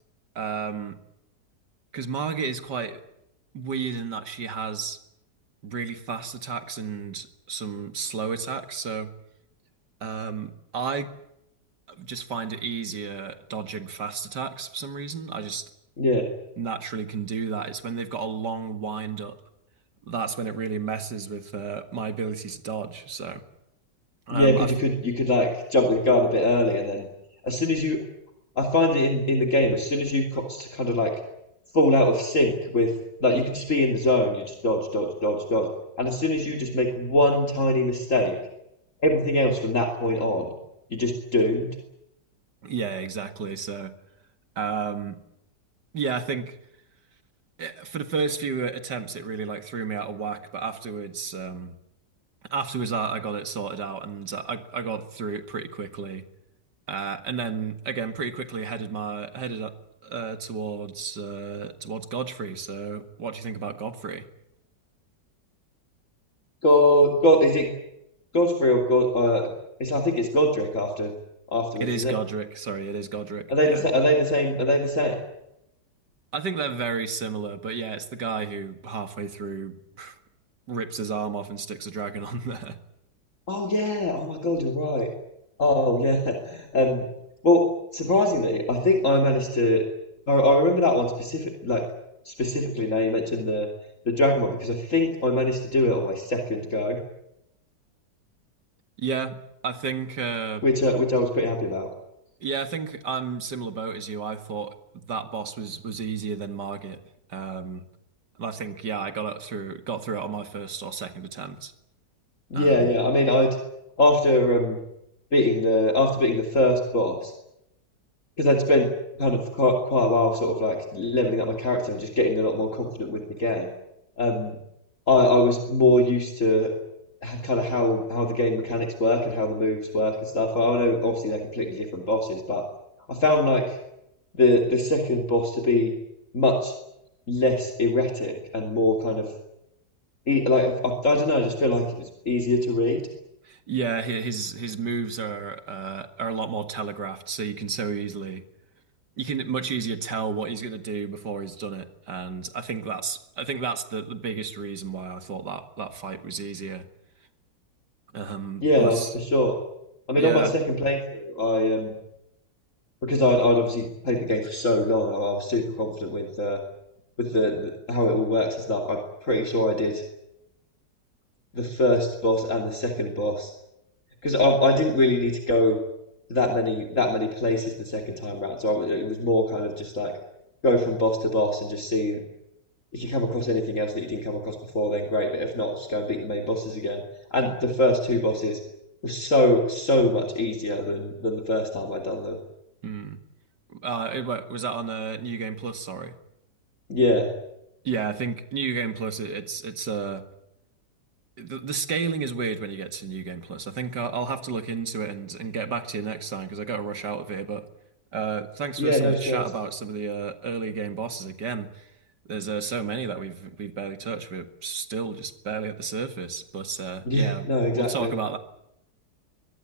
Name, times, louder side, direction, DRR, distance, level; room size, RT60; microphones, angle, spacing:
voice 1, 0.4-1.0 1.9-3.0 3.5-5.0 5.6-9.1 10.0-11.1 11.9-15.7 16.6-19.4 20.1-23.4 24.3-24.7 42.6-43.9 44.6-45.2 45.9-46.6 47.6-51.8 52.5-56.2 56.9-59.7 60.0-64.3 71.8-73.8 76.3-80.2 80.7-82.8 99.0-99.4 99.6-100.6 102.4-107.0 107.3-107.8 108.4-111.7 112.5-112.9 143.4-148.5 149.2-156.9 158.1-159.1 160.2-160.6 192.8-193.2 193.7-196.1 197.8-200.3 201.4-207.7 208.1-211.9 212.3-217.5 217.7-218.4, right 5 dB, 70° right, 9 dB, 2.6 m, -31 dB
voice 2, 24.3-27.1 27.4-28.0 28.6-31.2 31.7-32.9 33.2-35.7 36.0-38.4 39.0-40.5 40.9-41.7 66.6-67.7 68.3-69.5 69.8-71.1 71.5-72.1 73.5-75.2 83.5-85.1 85.6-87.1 87.4-87.6 87.9-89.8 90.3-91.8 92.2-93.7 94.1-97.0 100.6-101.9 112.5-113.6 114.0-114.8 115.3-117.3 118.4-118.9 119.2-123.7 124.2-124.6 125.1-126.7 127.2-132.6 133.1-133.8 134.4-135.9 136.3-136.7 137.3-139.3 140.3-143.0 158.6-159.0 159.3-159.6 160.1-161.9 163.0-166.6 167.2-170.0 171.5-173.5 174.2-175.8 176.3-180.1 180.6-182.2 182.9-187.0 187.3-188.6 189.0-192.4 196.9-197.3 208.8-209.4 217.1-218.1, left 1 dB, 45° left, 3 dB, 3.2 m, -23 dB
24.0 x 20.5 x 8.8 m, 0.82 s
omnidirectional pair, 1.9 m